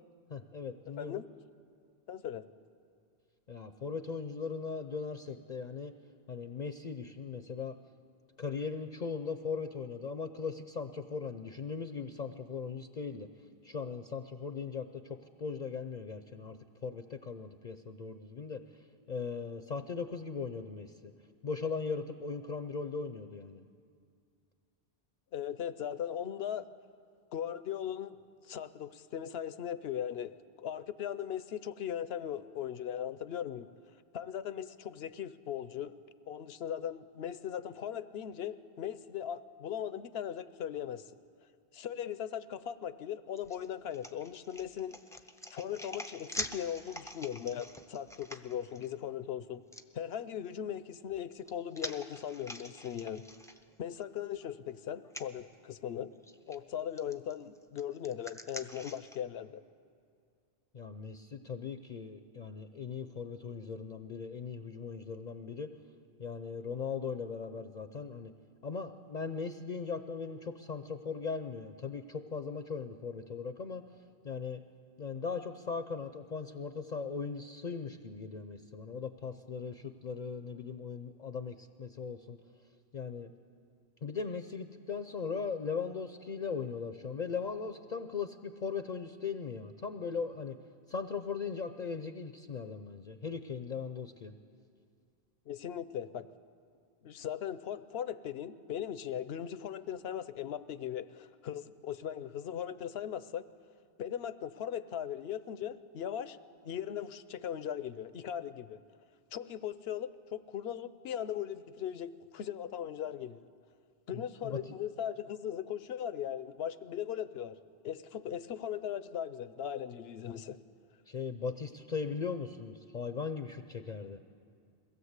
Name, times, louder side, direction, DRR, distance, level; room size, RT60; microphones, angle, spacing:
voice 1, 0.3-1.2 3.5-5.9 6.3-7.7 8.4-13.3 13.6-18.6 19.1-21.1 21.4-23.6 60.7-65.7 66.2-68.3 68.6-73.8 74.2-74.6 75.0-82.4 82.9-83.3 84.0-90.6 90.9-94.3 114.1-114.6 121.1-124.2, left 5 dB, 50° left, 8 dB, 0.7 m, -39 dB
voice 2, 0.9-1.2 2.1-2.4 25.3-26.7 27.3-28.2 28.4-33.7 34.1-36.0 36.3-41.0 41.7-45.0 45.5-49.6 49.9-53.2 53.8-56.1 56.5-59.6 95.5-96.3 97.0-103.4 104.0-106.4 106.6-108.8 109.3-113.4 114.1-117.6 117.8-120.6, left 9 dB, 75° left, 14 dB, 0.9 m, -38 dB
sound 1, 43.4-48.9 49.7-49.8 51.0-54.0 54.4-54.5 55.0-55.3 56.2-56.6 57.0-59.2, left 1 dB, 5° left, 0.7 m, -45 dB
22.0 x 16.5 x 8.1 m, 2.3 s
omnidirectional pair, 1.1 m